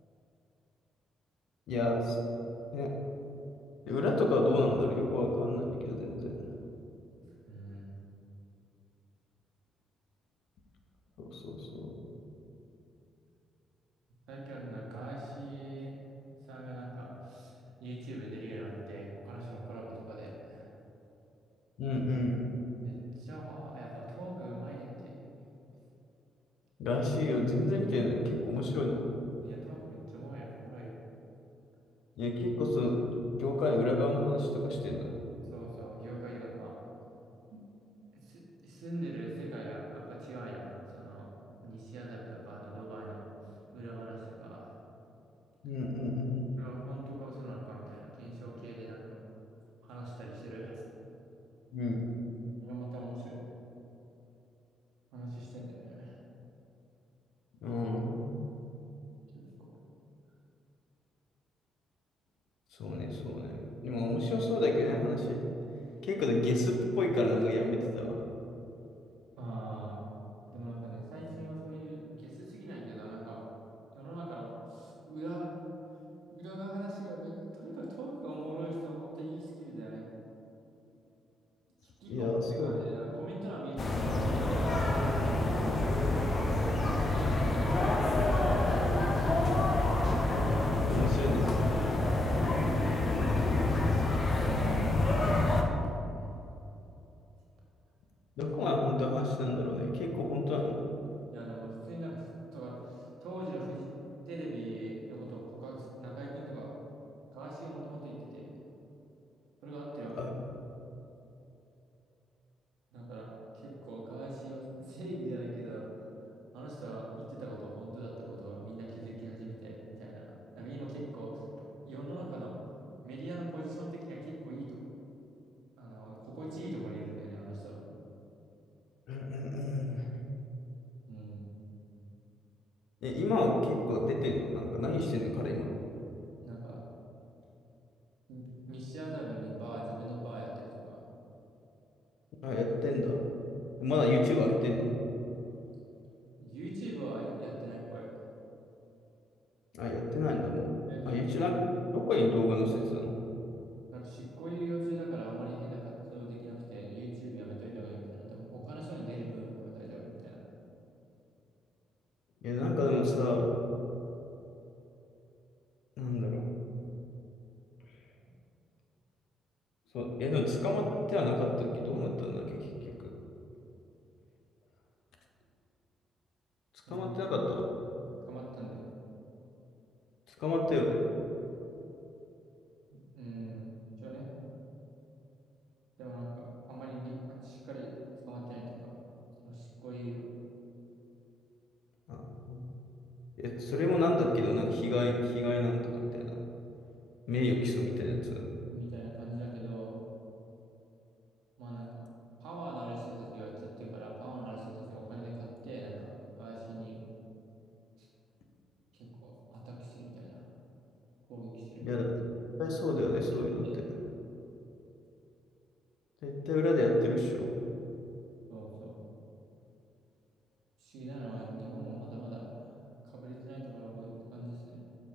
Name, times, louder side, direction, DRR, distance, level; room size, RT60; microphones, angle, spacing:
voice 1, 1.7-2.2 2.7-2.9 3.9-6.4 11.2-11.9 21.8-22.4 26.8-29.1 32.2-35.2 45.6-46.5 51.7-52.1 57.6-58.5 62.8-65.4 66.0-68.2 82.1-82.7 90.8-91.8 98.4-100.8 110.1-110.3 129.1-130.1 133.0-135.7 142.4-143.2 143.8-144.9 149.7-150.7 151.0-151.5 151.9-153.2 162.4-163.6 166.0-166.4 169.9-173.1 176.9-177.7 180.4-181.0 192.1-192.7 193.4-196.4 197.3-198.5 211.8-212.0 212.6-213.8 216.2-217.5, left 2 dB, 75° left, 2 dB, 0.9 m, -30 dB
voice 2, 7.2-7.9 14.3-16.0 16.3-17.5 17.8-20.7 22.8-25.2 29.4-31.0 35.5-36.7 37.5-37.7 38.1-41.3 41.6-43.2 43.7-44.7 46.6-49.2 49.8-50.8 52.6-53.4 55.1-56.2 59.3-59.7 69.4-70.0 70.5-73.4 73.9-75.5 76.3-80.1 81.8-87.5 88.0-89.0 92.2-93.7 94.5-96.3 101.3-103.9 104.3-106.7 107.3-108.5 109.6-110.2 112.9-115.9 116.5-120.2 120.5-122.5 123.0-124.8 125.8-128.0 131.1-131.4 136.4-136.8 138.3-141.0 146.4-148.1 150.9-151.2 153.9-160.4 176.9-177.1 178.3-178.9 182.9-183.7 184.0-184.3 186.0-187.9 188.3-188.9 189.4-190.3 198.7-200.0 201.6-202.0 202.4-207.0 208.0-208.1 209.0-210.5 211.3-211.9 213.3-213.8 218.5-219.0 220.8-222.7 223.0-224.8, right 1 dB, 80° right, -3 dB, 1.5 m, -42 dB
sound 1, 83.8-95.6, left 2 dB, 50° left, 1.0 m, -28 dB
7.1 x 4.9 x 5.2 m, 3.0 s
hypercardioid pair, 45°, 0 cm